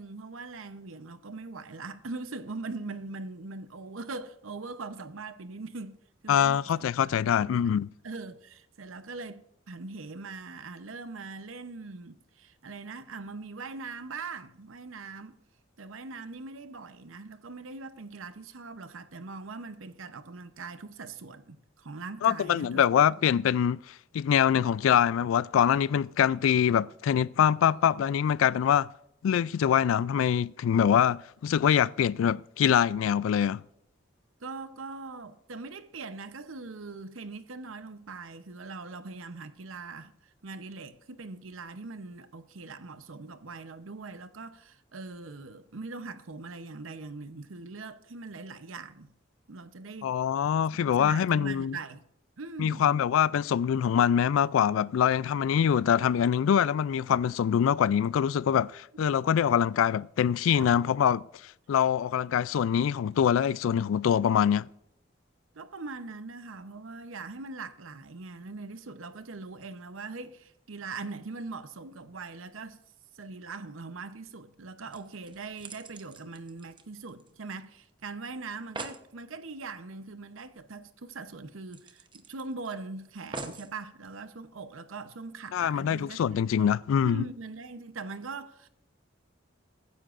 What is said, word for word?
เพราะว่าแรงเหวี่ยงเราก็ไม่ไหวละรู้สึกว่ามันมันมันมันโอเวอร์โอเวอร์ความสามารถไปนิดนึงคืออ่าไม่เหมาะเข้าใจเข้าใจได้อืมอืมเออเสร็จแล้วก็เลยผันเหมาอ่าเริ่มมาเล่นอะไรนะอ่ามามีว่ายน้ำบ้างว่ายน้ำแต่ว่ายน้ำนี่ไม่ได้บ่อยนะแล้วก็ไม่ได้ว่าเป็นกีฬาที่ชอบหรอกค่ะแต่มองว่ามันเป็นการออกกำลังกายทุกสัดส่วนของร่างก็แต่กายมันเหมือนแบบว่าเปลี่ยนเป็นอีกแนวหนึ่งของกีฬาไหมบอกว่าก่อนหน้านี้เป็นการตีแบบเทนนิสป้ามป้ามป้ามแล้วอันนี้มันกลายเป็นว่าเลือกที่จะว่ายน้ำทำไมถึงแบบว่ารู้สึกว่าอยากเปลี่ยนเป็นแบบกีฬาอีกแนวไปเลยอ่ะก็ก็แต่ไม่ได้เปลี่ยนนะก็คือเทนนิสก็น้อยลงไปคือเราเราพยายามหากีฬางานอดิเรกที่เป็นกีฬาที่มันโอเคละเหมาะสมกับวัยเราด้วยแล้วก็เออไม่ต้องหักโหมอะไรอย่างใดอย่างหนึ่งคือเลือกให้มันหลายๆอย่างเราจะได้อ๋อสฟีลแบบนุกสนานว่าให้มันสบายใจอืมมีความแบบว่าเป็นสมดุลของมันแม้มากกว่าแบบเรายังทำอันนี้อยู่แต่ทำอีกอันหนึงด้วยแล้วมันมีความเป็นสมดุลมากกว่านี้มันก็รู้สึกว่าแบบเออเราก็ได้ออกกำลังกายแบบเต็มที่นะเพราะเราเราออกกำลังกายส่วนนี้ของตัวแล้วอีกส่วนหนึ่งของตัวประมาณเนี้ยก็ประมาณนั้นนะคะเพราะว่าอยากให้มันหลากหลายไงแล้วในที่สุดเราก็จะรู้เองแล้วว่าเฮ้ยกีฬาอันไหนที่มันเหมาะสมกับวัยแล้วก็สรีระของเรามากที่สุดแล้วก็โอเคได้ได้ประโยชน์กับมันแม็กที่สุดใช่ไหมการว่ายน้ำมันก็มันก็ดีอย่างหนึ่งคือมันได้เกือบทุกทุกสัดส่วนคือช่วงบนแขนใช่ปะแล้วก็ช่วงอกแล้วก็ช่วงขาใช่มันได้ทุกส่วนจริงๆนะอืมอืมมันได้จริงๆแต่มันก็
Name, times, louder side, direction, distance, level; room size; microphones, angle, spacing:
voice 1, 0.0-6.0 6.2-7.6 8.0-15.3 15.8-23.1 34.4-40.1 40.4-49.1 49.5-50.1 50.7-52.0 52.4-52.9 58.9-59.1 60.6-60.7 65.5-72.8 73.1-86.7 87.0-88.7, right 3 dB, 85° right, 0.8 m, -41 dB
voice 2, 6.3-7.9 22.2-28.9 29.2-33.6 50.0-51.8 52.6-64.7 85.5-87.2, left 8 dB, 80° left, 0.3 m, -24 dB
sound 1, 74.6-74.7 74.9-77.6 77.8-77.9 78.2-78.3 78.5-79.1 80.6-80.7 81.0-81.1 81.7-82.7 83.3-83.7 84.5-84.6, right 3 dB, 25° right, 0.8 m, -43 dB
23.0 x 9.9 x 2.5 m
head